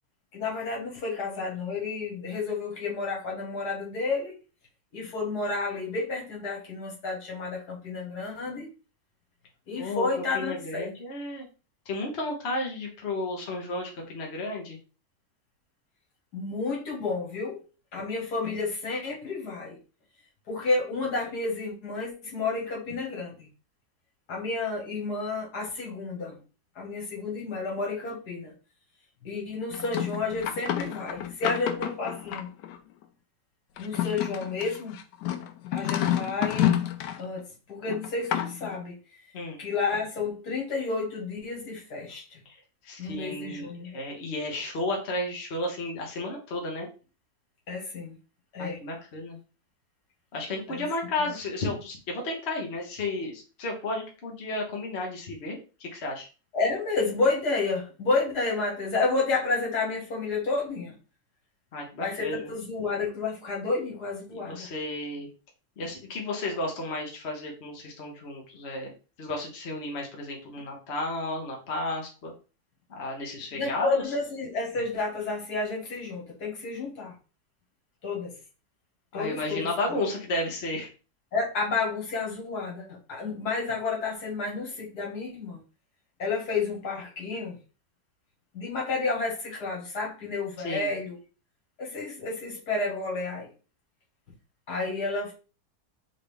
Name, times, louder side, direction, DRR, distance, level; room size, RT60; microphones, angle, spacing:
voice 1, 0.3-4.4 4.9-8.7 9.7-10.9 16.3-17.6 17.9-19.8 20.5-23.5 24.3-26.4 26.8-28.5 29.2-32.5 33.8-35.0 35.7-36.8 37.2-39.0 39.6-42.4 43.0-43.9 47.7-48.2 48.5-48.8 50.7-50.9 56.5-60.9 62.0-64.7 73.5-77.2 78.0-78.3 79.1-80.0 81.3-85.6 86.2-87.6 88.5-91.2 91.8-93.5 94.7-95.3, left 3 dB, 70° left, -2 dB, 2.1 m, -31 dB
voice 2, 9.7-11.5 11.8-14.8 39.3-39.6 42.4-46.9 48.6-49.4 50.3-56.3 61.7-62.5 64.3-65.3 65.8-68.9 69.2-72.3 72.9-73.9 79.1-80.9 90.6-90.9, left 2 dB, 45° left, 0 dB, 1.2 m, -33 dB
sound 1, 29.7-32.8 33.8-37.3 37.9-38.8, left 11 dB, 85° left, 1.2 m, -29 dB
3.9 x 3.7 x 3.4 m, 0.34 s
omnidirectional pair, 1.8 m